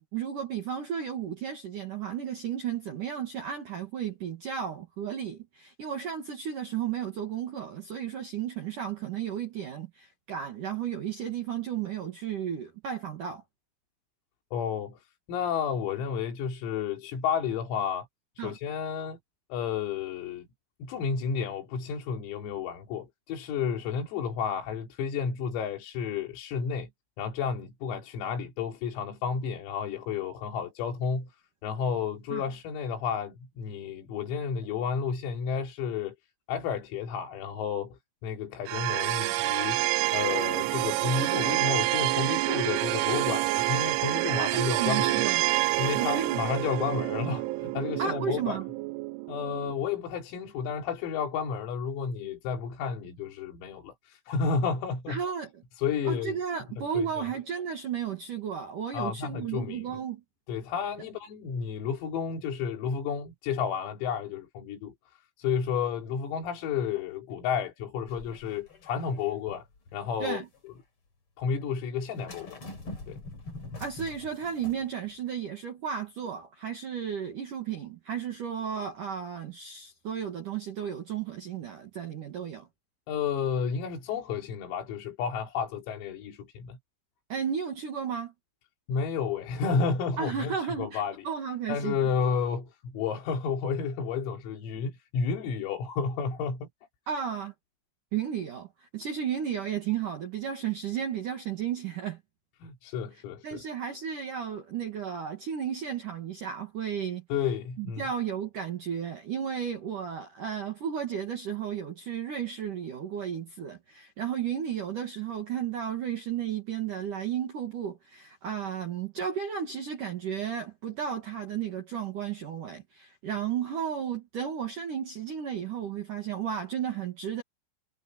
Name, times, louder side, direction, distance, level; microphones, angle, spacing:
voice 1, 0.1-13.4 18.4-18.6 32.3-32.4 44.4-45.4 45.9-46.4 48.0-48.7 55.1-55.6 56.0-60.2 70.2-70.5 73.8-82.7 87.3-88.3 90.2-91.9 97.1-97.5 98.1-102.2 103.4-107.2 107.8-127.4, right 8 dB, 55° right, 2.7 m, -33 dB
voice 2, 14.5-15.0 15.3-18.1 18.4-19.2 19.5-20.5 20.8-26.9 27.2-31.3 31.6-36.2 36.5-39.8 40.1-45.3 45.8-48.6 49.3-55.2 55.8-56.4 56.8-57.3 58.9-60.0 60.5-64.9 65.4-69.7 69.9-70.4 71.4-72.6 73.1-73.2 83.1-86.8 88.9-91.2 91.7-96.7 102.6-103.6 107.3-108.0, left 6 dB, 80° left, 6.2 m, -31 dB
sound 1, 38.7-49.7, right 21 dB, 85° right, 2.8 m, -28 dB
sound 2, 68.1-70.6 72.1-74.9 75.3-75.4, left 2 dB, 30° left, 4.1 m, -44 dB
omnidirectional pair, 6.0 m